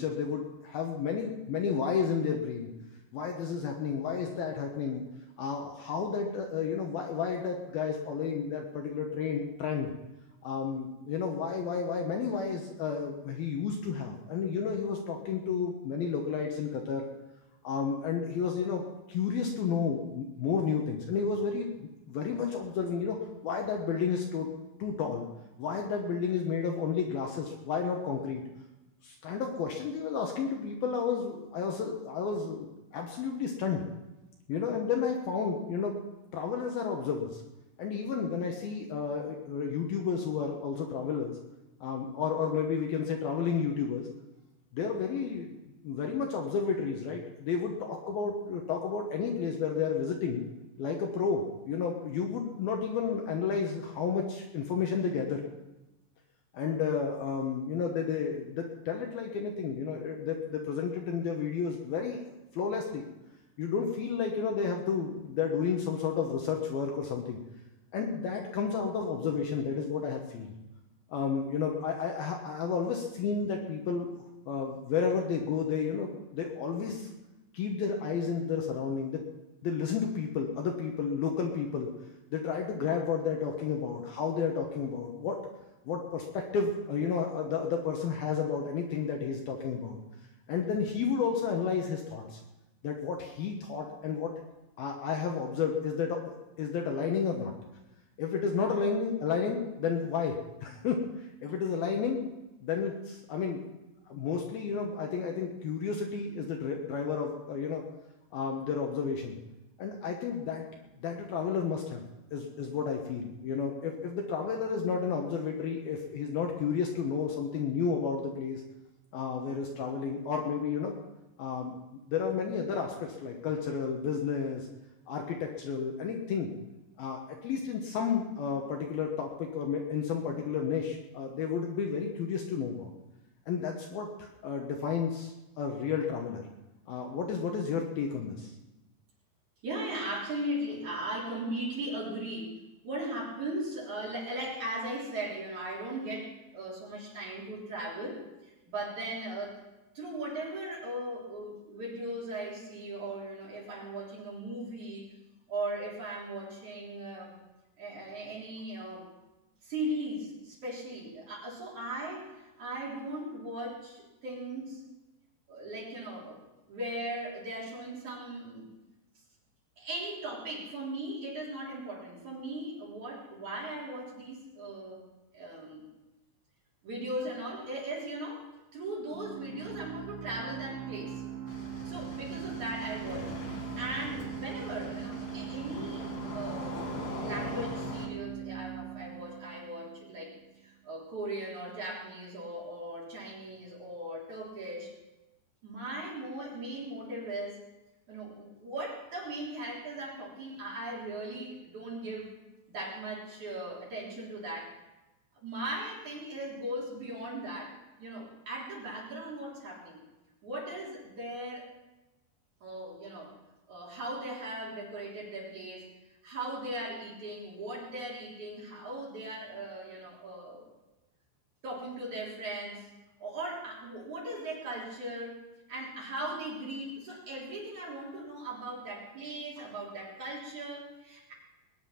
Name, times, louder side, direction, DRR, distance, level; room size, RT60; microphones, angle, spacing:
voice 1, 0.0-2.7 3.1-5.0 5.4-9.9 10.4-17.1 17.6-21.7 22.1-23.2 23.4-24.5 24.8-25.3 25.6-28.4 29.0-33.8 34.5-36.0 36.3-37.4 37.8-41.4 41.8-44.1 44.7-45.5 45.8-50.5 50.8-55.4 56.5-62.2 62.5-63.0 63.6-67.4 67.9-70.5 71.1-74.1 74.5-77.1 77.5-79.2 79.6-81.9 82.3-85.4 85.8-90.0 90.5-92.4 92.8-94.4 94.8-97.5 98.2-101.1 101.4-102.3 102.6-103.6 104.1-107.8 108.3-109.4 109.8-110.7 111.0-112.0 112.3-118.6 119.1-120.9 121.4-124.7 125.1-126.5 127.0-132.9 133.5-136.4 136.9-138.5, left 6 dB, 70° left, 2 dB, 2.6 m, -32 dB
voice 2, 139.6-149.6 149.9-155.1 155.5-157.3 157.8-159.1 159.6-164.8 165.5-166.4 166.7-168.7 169.8-175.0 175.3-175.9 176.8-178.4 178.7-181.2 181.8-183.3 183.8-194.9 195.6-197.6 198.1-202.3 202.7-204.7 205.3-207.7 208.0-210.0 210.4-211.7 212.6-213.3 213.7-215.9 216.2-220.6 221.6-222.9 223.2-225.4 225.7-231.3, right 1 dB, 45° right, -4 dB, 4.7 m, -38 dB
sound 1, 179.1-190.5, right 11 dB, 80° right, 4.9 m, -41 dB
sound 2, 181.5-188.1, left 3 dB, 45° left, 2.2 m, -41 dB
20.5 x 9.7 x 5.8 m, 1.0 s
omnidirectional pair, 5.1 m